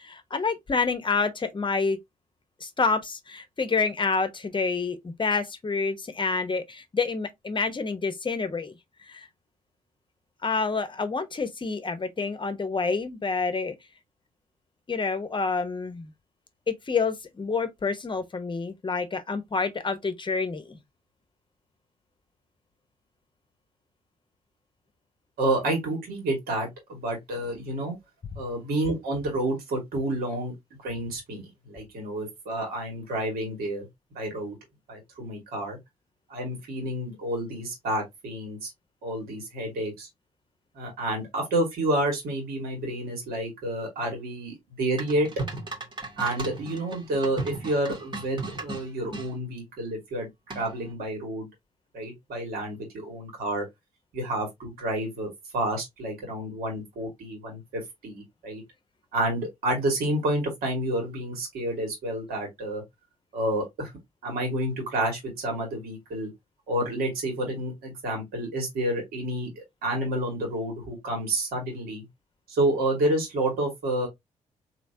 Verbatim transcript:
I like planning out my stops, figuring out the best routes, and the Im- imagining the scenery. I'll I want to see everything on the way, but uh, you know, um, it feels more personal for me, like I'm part of the journey. Uh, I totally get that, but uh, you know, uh, being on the road for too long drains me. Like you know, if uh, I'm driving there by road by through my car, I'm feeling all these back pains, all these headaches, uh, and after a few hours, maybe my brain is like, uh, "Are we there yet?" And you know, the if you are with uh, your own vehicle, if you are traveling by road, right, by land with your own car, you have to drive uh, fast, like around one forty, one fifty, right? And at the same point of time you are being scared as well that uh, uh, am I going to crash with some other vehicle, or let's say for an example, is there any animal on the road who comes suddenly? So uh, there is lot of uh,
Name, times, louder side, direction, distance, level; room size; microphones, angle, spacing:
voice 1, 0.0-2.0 2.6-8.7 9.1-9.3 10.4-13.7 14.9-16.1 16.7-20.8 28.3-28.4, left 4 dB, 30° left, 0.9 m, -28 dB
voice 2, 25.4-27.9 28.4-30.5 30.8-33.9 34.2-34.6 34.9-35.8 36.3-38.7 39.0-40.1 40.7-45.3 46.2-50.3 50.5-51.5 51.9-53.7 54.1-55.3 55.5-58.6 59.1-62.8 63.3-63.9 64.2-66.3 66.7-72.1 72.5-74.1, right 1 dB, 65° right, 1.8 m, -29 dB
sound 1, 45.0-49.3 50.5-50.9, right 2 dB, 30° right, 1.3 m, -36 dB
3.3 x 2.8 x 2.7 m
hypercardioid pair, 40°, 17 cm